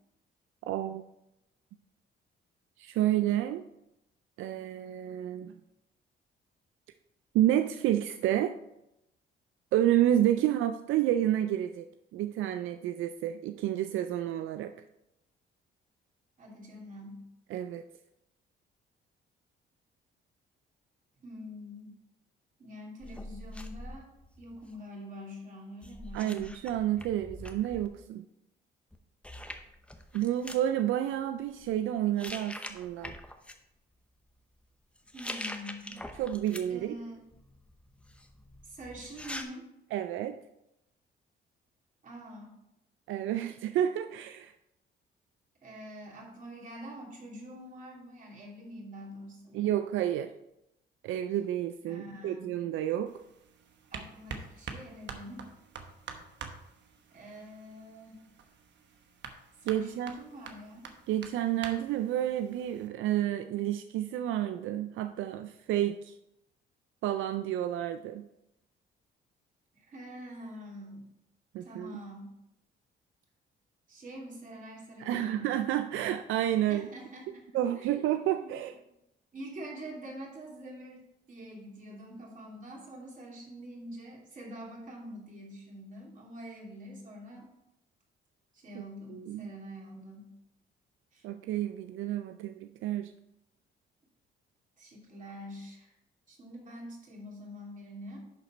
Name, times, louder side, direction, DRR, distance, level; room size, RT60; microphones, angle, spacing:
voice 1, 0.6-1.0 2.8-3.6 4.4-5.6 7.3-8.5 9.7-11.9 12.1-14.7 17.5-17.8 26.1-28.2 30.1-33.1 36.2-37.0 39.9-40.4 43.1-44.5 49.5-50.3 51.0-53.1 59.7-60.2 61.1-66.1 67.0-68.3 71.5-71.9 75.0-76.9 77.5-78.7 89.1-89.5 91.2-93.1, right 12 dB, 85° right, 9 dB, 0.4 m, -30 dB
voice 2, 10.3-10.7 16.4-17.2 21.2-22.0 22.6-24.1 24.4-26.6 35.1-36.0 36.7-37.3 38.6-39.7 42.0-42.5 45.6-49.6 51.8-52.6 53.9-55.4 57.1-58.2 59.6-60.9 69.7-71.1 71.6-72.3 73.9-75.6 76.7-77.5 77.7-78.6 78.8-78.9 79.3-81.0 81.3-87.5 88.5-90.3 91.1-91.2 94.8-95.9 96.3-98.2, equal, 40° right, -2 dB, 2.8 m, -45 dB
sound 1, 23.0-24.8 25.8-27.9 28.9-29.0 29.2-30.6 31.4-31.7 32.1-33.5 35.0-36.9 37.3-39.4, left 1 dB, 5° left, 0.8 m, -44 dB
sound 2, 53.1-62.9, right 5 dB, 65° right, 1.1 m, -47 dB
11.0 x 4.0 x 4.4 m, 0.86 s
cardioid pair, 90°, 20 cm